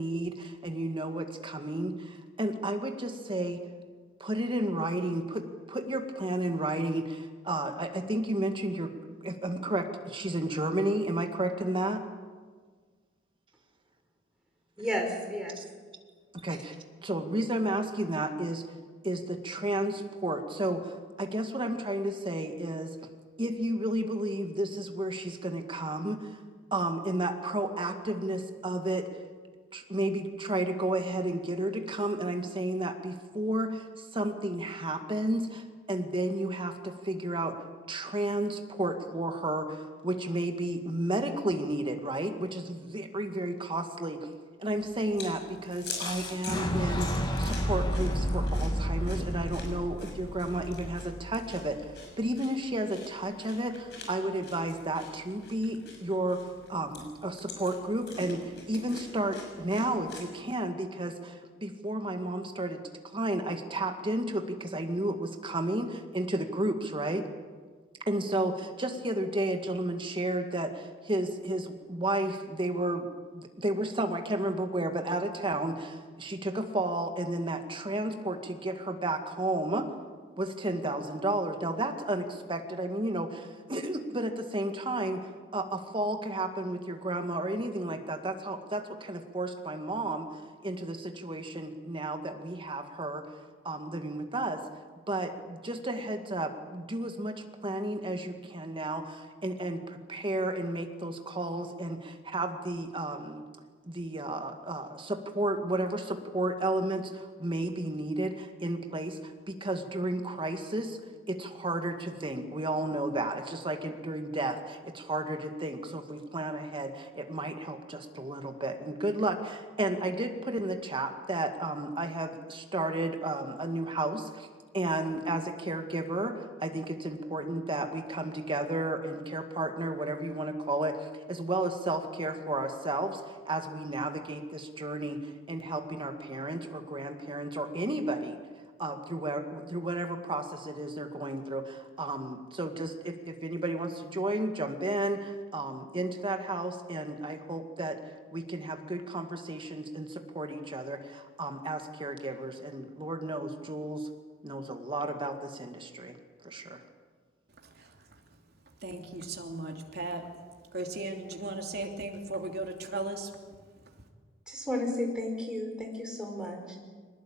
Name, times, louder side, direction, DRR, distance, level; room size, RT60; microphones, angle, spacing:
voice 1, 0.0-3.6 4.2-8.9 9.2-12.0 15.6-15.7 16.3-16.8 17.0-18.6 19.0-23.0 23.4-26.4 26.7-29.1 29.7-37.6 37.9-44.3 44.6-47.1 47.4-56.4 56.7-67.3 68.1-73.1 73.3-79.9 80.4-85.2 85.5-93.2 93.6-94.6 95.1-103.4 103.8-111.0 111.3-124.5 124.7-138.4 138.8-148.0 148.3-154.1 154.4-156.2 156.4-156.8, right 1 dB, 25° right, 6 dB, 2.0 m, -32 dB
voice 2, 14.8-15.6 164.5-166.8, left 1 dB, 5° right, 1 dB, 5.0 m, -33 dB
sound 1, 44.7-60.3, left 3 dB, 65° left, 6.1 m, -46 dB
Fire / Explosion, 46.0-51.9, equal, 25° left, 2.3 m, -31 dB
voice 3, 158.8-160.2 160.7-163.3, right 2 dB, 60° right, 3 dB, 3.0 m, -36 dB
23.5 x 19.5 x 8.8 m, 1.5 s
head